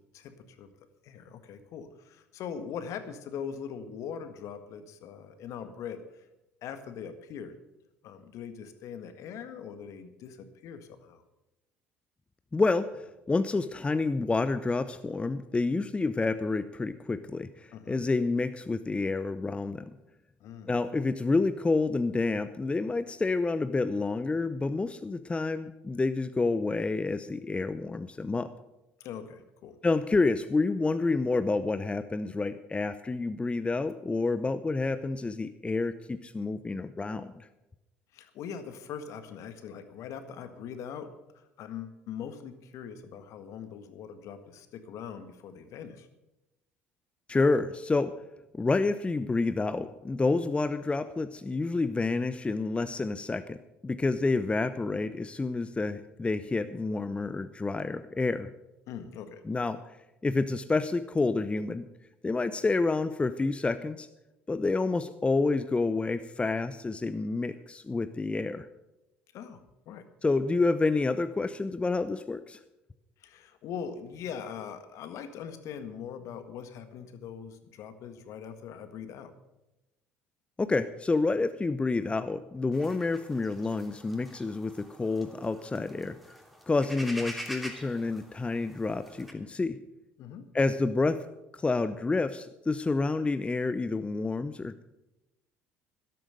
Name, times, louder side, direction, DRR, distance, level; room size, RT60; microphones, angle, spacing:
voice 1, 0.1-0.7 1.0-6.3 6.6-7.5 8.0-11.2 17.7-18.0 20.4-20.8 29.0-29.8 38.1-46.1 58.9-59.4 69.3-70.0 73.2-79.3 90.2-90.5, left 7 dB, 55° left, 9 dB, 1.6 m, -41 dB
voice 2, 12.5-19.9 20.7-28.5 29.8-37.5 47.3-48.1 48.5-58.5 59.5-59.8 60.2-61.9 62.2-64.1 64.5-68.7 70.2-72.6 80.6-86.2 86.7-89.8 90.5-91.2 91.5-94.8, left 3 dB, 20° left, 12 dB, 0.8 m, -29 dB
sound 1, 82.7-89.3, equal, ahead, 3.0 m, -45 dB
12.5 x 12.5 x 6.5 m, 0.94 s
hypercardioid pair, 60°, 6 cm